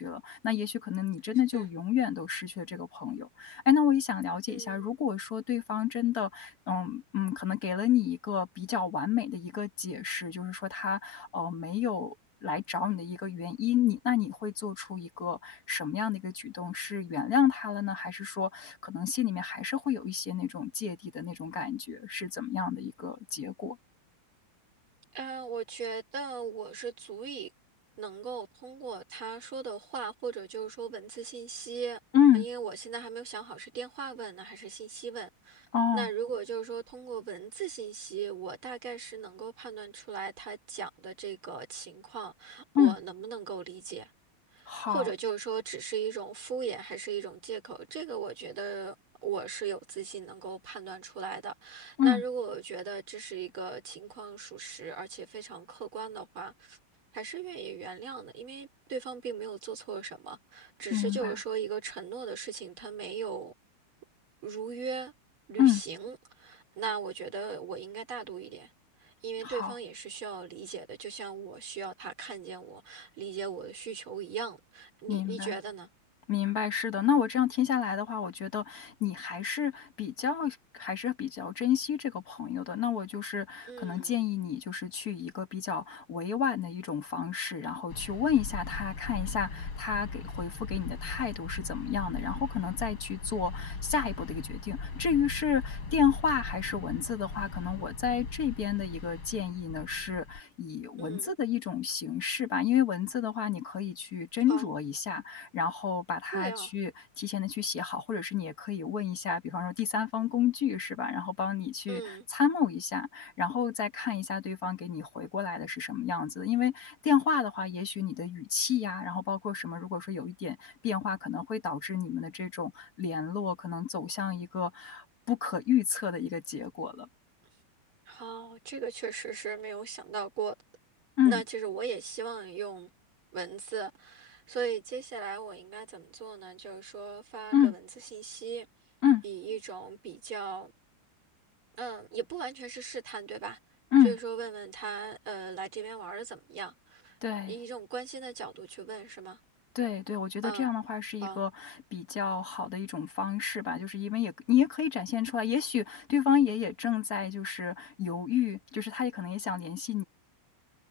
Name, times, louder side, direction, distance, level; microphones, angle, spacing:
voice 1, 0.0-12.1 12.4-23.8 32.1-32.5 35.7-36.1 42.8-43.0 44.7-45.1 52.0-52.2 60.9-61.4 65.6-65.8 69.4-69.7 75.1-75.6 76.3-106.9 107.2-127.1 131.2-131.4 137.5-137.7 139.0-139.2 143.9-144.2 147.2-147.6 149.8-160.0, left 8 dB, 45° left, 2.1 m, -30 dB
voice 2, 4.5-5.0 25.1-27.5 28.0-32.0 32.3-35.7 35.9-44.1 44.5-48.9 49.2-56.8 57.1-63.5 64.4-65.1 65.5-68.7 69.0-75.9 83.7-84.1 101.0-101.3 104.5-104.7 106.3-106.7 111.9-112.3 128.1-130.5 131.3-132.9 133.3-137.8 138.1-138.7 139.2-140.7 141.8-143.6 144.0-147.2 147.5-149.4 150.4-150.7 151.2-151.4, right 6 dB, 85° right, 4.1 m, -38 dB
sound 1, 87.9-100.4, left 4 dB, 90° left, 4.8 m, -39 dB
omnidirectional pair, 2.3 m